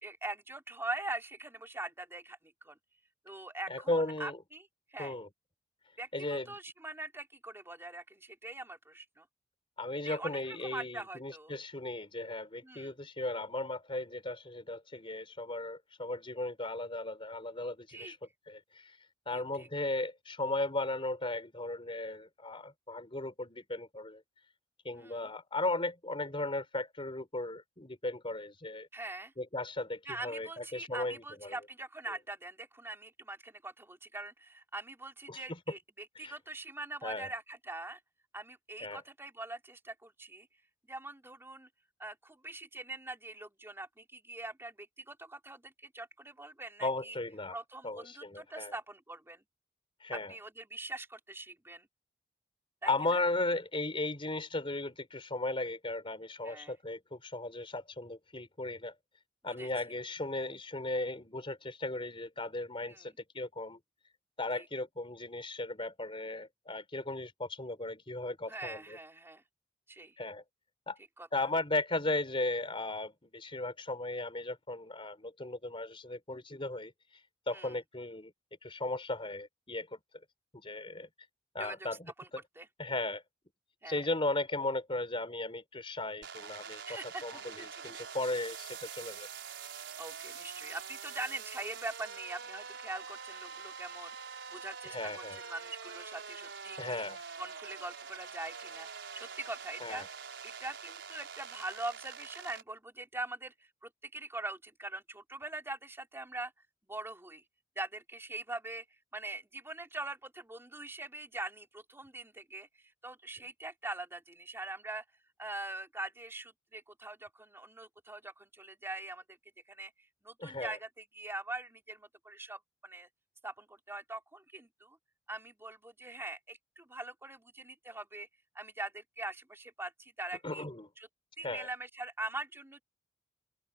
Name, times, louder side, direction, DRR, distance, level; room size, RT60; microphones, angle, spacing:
voice 1, 0.0-2.8 3.2-5.1 6.0-9.2 10.0-11.5 12.6-12.9 17.9-18.1 19.3-19.7 24.9-25.3 28.9-29.3 30.0-38.0 38.3-40.5 40.9-41.7 42.0-47.1 47.5-49.4 50.1-51.9 52.8-53.2 56.4-56.7 59.4-59.7 62.8-63.1 64.5-64.6 68.5-69.4 69.9-70.2 71.2-71.3 77.5-77.7 81.6-81.9 82.2-82.3 82.5-82.7 83.8-84.1 86.8-88.0 90.0-97.0 97.4-100.1 100.4-103.5 103.8-106.5 106.9-107.4 107.8-108.8 109.1-115.0 115.4-119.4 119.7-119.9 120.2-123.1 123.4-125.0 125.3-128.3 128.5-130.7 131.0-131.1 131.4-132.8, right 2 dB, 15° right, 3.1 m, -43 dB
voice 2, 3.7-4.4 5.0-5.3 6.1-6.6 9.8-18.2 18.5-19.0 19.3-24.2 24.8-28.9 29.4-31.6 35.3-35.6 36.2-36.4 37.0-37.3 38.8-39.0 46.8-47.6 47.8-48.7 50.0-50.3 52.8-58.9 59.4-63.8 64.4-69.0 70.2-70.4 70.9-71.0 71.3-76.9 77.5-78.3 78.6-80.0 80.5-81.1 81.5-82.4 82.8-83.2 83.9-86.8 87.2-89.3 94.9-95.4 96.8-97.2 99.8-100.1 120.4-120.8 130.4-130.9 131.4-131.7, left 2 dB, 30° left, 4.3 m, -36 dB
sound 1, 86.2-102.6, right 6 dB, 70° right, 6.4 m, -45 dB
open air
head